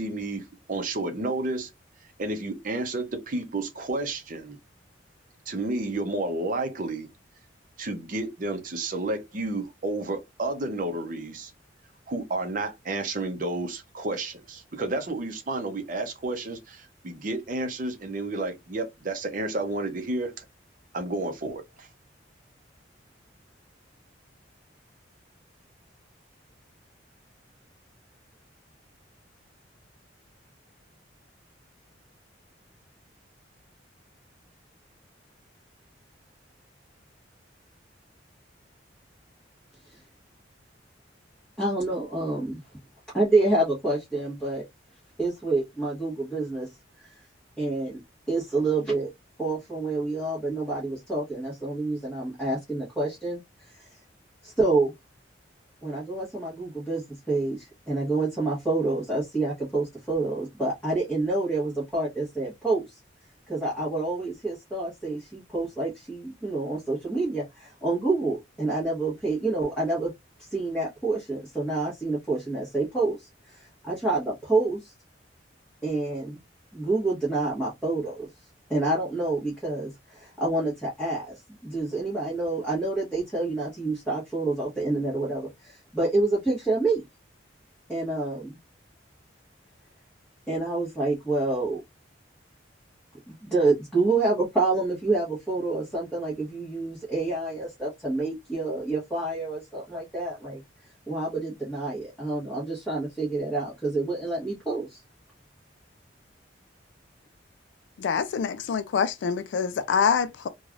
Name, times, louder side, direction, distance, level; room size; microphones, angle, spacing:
voice 1, 0.0-1.7 2.2-4.6 5.5-7.1 7.8-11.5 12.1-20.4 20.9-21.9, right 2 dB, 45° right, 0.6 m, -31 dB
voice 2, 41.6-42.6 43.1-44.6 45.2-46.7 47.6-48.0 48.3-49.1 49.4-53.9 54.4-54.9 55.8-63.0 63.5-70.1 70.4-74.9 75.8-76.4 76.7-78.3 78.7-87.0 87.9-88.6 90.5-91.8 93.3-100.6 101.1-105.0, right 2 dB, 5° left, 1.1 m, -28 dB
voice 3, 108.0-110.5, left 6 dB, 70° left, 0.3 m, -25 dB
3.2 x 2.3 x 2.4 m
head